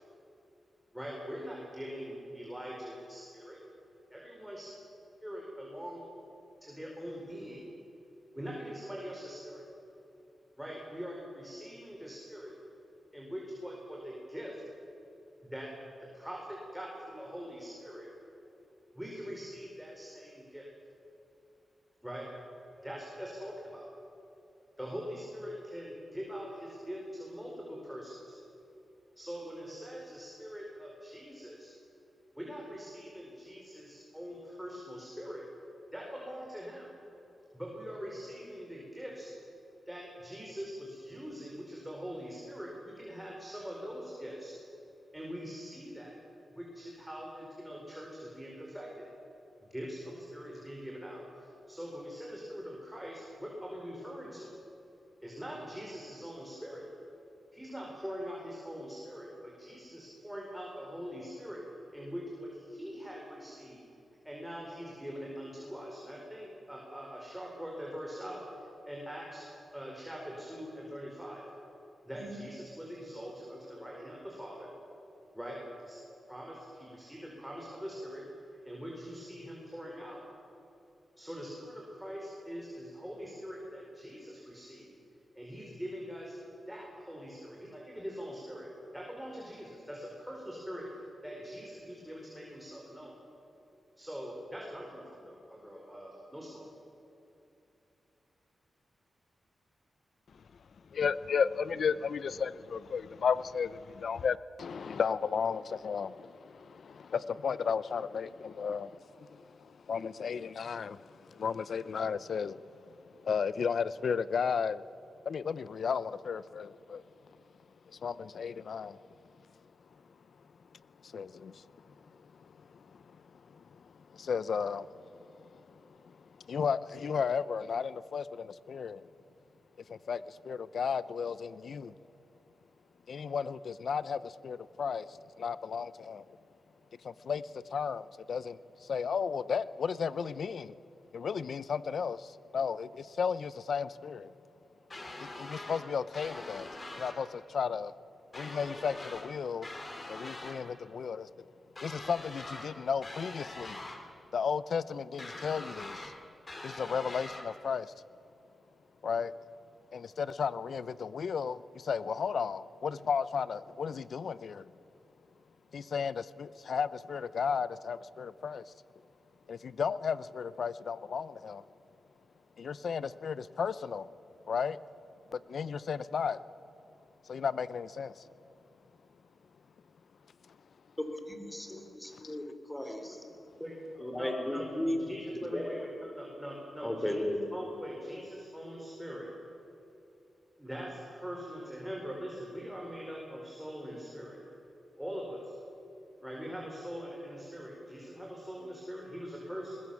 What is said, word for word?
right? We're not getting Elijah's spirit. Everyone's spirit belongs to their own being. We're not getting somebody else's spirit, right? We are receiving the spirit in which what, what the gift that the prophet got from the Holy Spirit, we can receive that same gift, right? That's what that's talking about. The Holy Spirit can give out his gift to multiple persons. So when it says the spirit of Jesus, we're not receiving Jesus' own personal spirit. That belongs to him. But we are receiving the gifts that Jesus was using, which is the Holy Spirit. We can have some of those gifts, and we see that, which is how you know church is being perfected. Gifts of the Spirit is being given out. So when we say the Spirit of Christ, what are we referring to? It's not Jesus' own spirit. He's not pouring out his own spirit, but Jesus is pouring out the Holy Spirit in which what he had received, and now he's giving it unto us. And I think uh, uh, Sharp brought that verse out in Acts uh, chapter two and thirty-five, that Jesus was exalted unto the right hand of the Father, right? Promise, he received the promise of the Spirit in which you see him pouring out. So the Spirit of Christ is the Holy Spirit that Jesus received, and he's giving us that Holy Spirit. He's not giving his own spirit. That belongs to Jesus. That's a personal spirit that Jesus used to be able to make himself known. So that's what I'm coming from, though, bro. Uh, no smoke. Yeah, yeah. Let me just let me just say this real quick. The Bible says if you don't have, you don't belong. So, um, that's the point that I was trying to make in uh, Romans eight and nine. Romans eight and nine. It says, uh, if you don't have the Spirit of God, let me let me read. I don't want to paraphrase, but it's Romans eight and nine. It says this. It says, uh, you are you, however, are not in the flesh, but in the Spirit. If in fact the Spirit of God dwells in you, anyone who does not have the Spirit of Christ does not belong to him. It conflates the terms. It doesn't say, oh, well, that what does that really mean? It really means something else. No, it, it's telling you it's the same Spirit. It, you're supposed to be okay with that. You're not supposed to try to remanufacture the wheel or reinvent the wheel. This, this is something that you didn't know previously. The Old Testament didn't tell you this. This is a revelation of Christ, right? And instead of trying to reinvent the wheel, you say, well, hold on. What is Paul trying to, what is he doing here? He's saying to have the Spirit of God is to have the Spirit of Christ. And if you don't have the Spirit of Christ, you don't belong to him. And you're saying the Spirit is personal, right? But then you're saying it's not. So you're not making any sense. But when you receive the Spirit of Christ, right? No, no, Jesus, wait, wait, wait, no, no, no. Okay. Jesus, oh, wait, Jesus' own Spirit. That's personal to him, bro. Listen, we are made up of soul and spirit. All of us. Right? We have a soul and a spirit. Jesus have a soul and a spirit. He was a person.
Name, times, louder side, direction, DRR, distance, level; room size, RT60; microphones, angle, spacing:
voice 1, 0.9-3.6 4.1-4.7 5.2-6.0 6.6-7.6 8.3-9.6 10.6-12.5 13.1-14.6 15.4-15.7 16.0-18.1 18.9-20.7 22.0-22.3 22.8-23.9 24.8-28.4 29.2-31.7 32.4-35.4 35.9-36.9 37.5-39.3 39.9-44.6 45.1-46.1 46.5-49.1 49.7-54.5 55.2-56.9 57.5-61.6 61.9-63.8 64.2-69.5 69.7-71.4 72.0-74.7 75.3-76.0 76.3-78.2 78.6-80.2 81.2-84.9 85.3-86.4 86.7-93.1 94.0-96.7 183.6-184.6 185.0-187.2 187.5-189.3 190.6-194.4 195.0-195.6 196.2-199.8, equal, 5° right, -2 dB, 4.7 m, -43 dB
voice 2, 100.9-106.3 106.7-108.9 109.9-111.0 111.4-112.6 113.3-114.8 115.3-117.0 118.0-119.0 121.1-121.5 124.2-124.9 126.5-129.0 129.9-131.9 133.1-135.1 135.4-136.2 137.0-137.4 137.7-138.0 138.3-138.6 138.9-140.7 141.1-142.2 142.5-144.3 145.4-147.9 148.3-149.7 150.1-151.3 151.8-153.8 154.3-156.0 156.6-157.9 159.0-159.3 159.9-164.6 165.7-168.6 169.5-171.6 172.6-174.1 174.5-174.8 175.5-176.4 177.3-178.1, left 6 dB, 70° left, 17 dB, 0.6 m, -33 dB
sound 1, 144.9-145.8 146.1-147.2 148.3-149.3 149.6-150.6 151.8-152.7 153.0-154.0 155.2-156.1 156.5-157.5, left 2 dB, 30° left, 3.3 m, -43 dB
voice 3, 181.3-182.4 182.7-183.2 184.0-185.0 185.5-185.7 186.8-187.5, left 1 dB, 15° left, 5 dB, 3.6 m, -34 dB
21.0 x 20.0 x 7.2 m, 2.9 s
cardioid pair, 75°, 0 cm